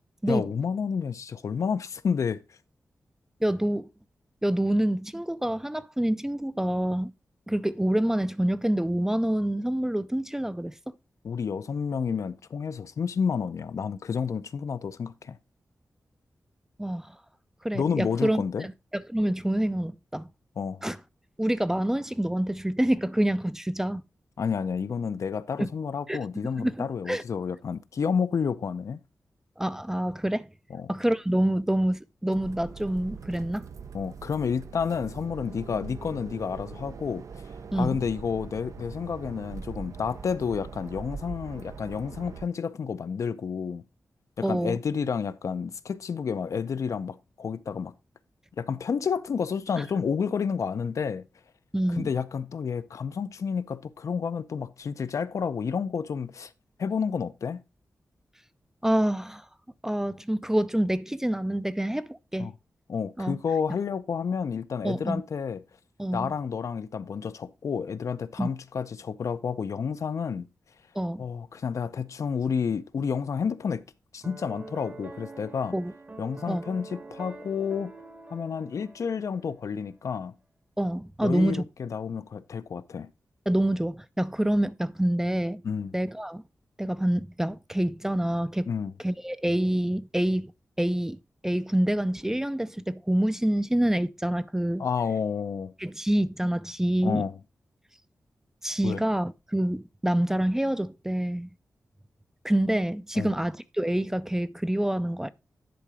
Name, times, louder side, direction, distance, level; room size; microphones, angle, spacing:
voice 1, 0.3-2.4 11.2-15.4 17.7-18.7 20.6-20.8 24.4-29.0 30.7-30.9 33.9-37.2 37.7-43.8 44.4-47.9 48.6-51.2 51.9-56.5 56.8-57.6 62.4-62.5 62.9-65.6 66.1-70.5 71.2-73.8 74.1-75.7 76.2-77.9 78.3-80.3 81.2-83.1 85.6-85.9 88.7-88.9 94.8-95.7 97.0-97.3 98.8-99.0 103.2-103.3, left 6 dB, 70° left, 0.5 m, -30 dB
voice 2, 3.4-3.9 4.4-7.1 7.5-10.7 16.8-17.1 17.6-20.3 20.8-21.0 21.4-24.0 25.6-25.7 26.1-26.2 26.6-27.2 29.6-30.5 30.9-33.7 37.7-38.0 44.4-44.8 49.8-49.9 51.7-52.1 58.8-59.4 59.8-62.5 63.2-63.4 64.8-65.2 66.0-66.3 68.4-68.5 71.0-71.2 75.7-75.9 76.5-76.6 80.8-81.6 83.5-85.6 85.9-86.4 86.8-88.7 89.0-90.5 90.8-91.2 91.4-94.8 95.8-97.2 98.6-101.5 102.4-105.3, right 1 dB, 10° right, 0.4 m, -27 dB
sound 1, 32.3-42.5, right 6 dB, 70° right, 0.5 m, -42 dB
Piano, 74.2-79.5, right 3 dB, 30° right, 0.9 m, -45 dB
10.5 x 3.9 x 4.9 m
wide cardioid pair, 110°, 6 cm